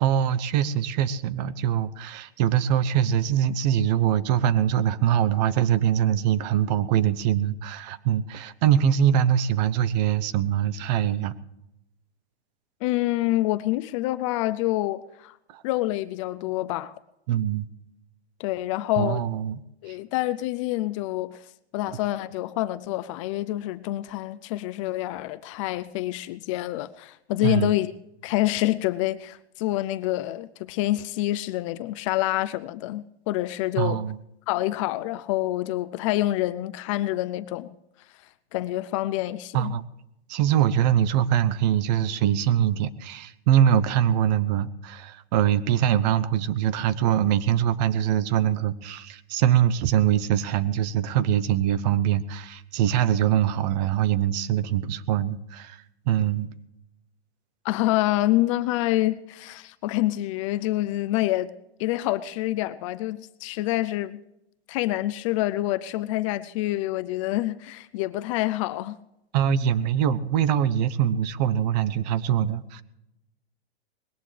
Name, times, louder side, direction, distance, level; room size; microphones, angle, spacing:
voice 1, 0.0-11.3 15.5-15.6 17.3-17.7 19.0-19.5 27.4-27.7 33.8-34.2 39.5-39.8 40.3-55.8 56.1-56.5 69.3-72.8, right 10 dB, 40° right, 0.9 m, -23 dB
voice 2, 12.8-15.4 15.6-16.9 18.4-19.2 19.8-27.9 28.2-34.0 34.5-37.7 38.5-39.7 57.6-61.5 61.8-64.2 64.7-69.0, left 16 dB, 30° left, 0.5 m, -27 dB
20.5 x 18.0 x 3.3 m
hypercardioid pair, 145°, 32 cm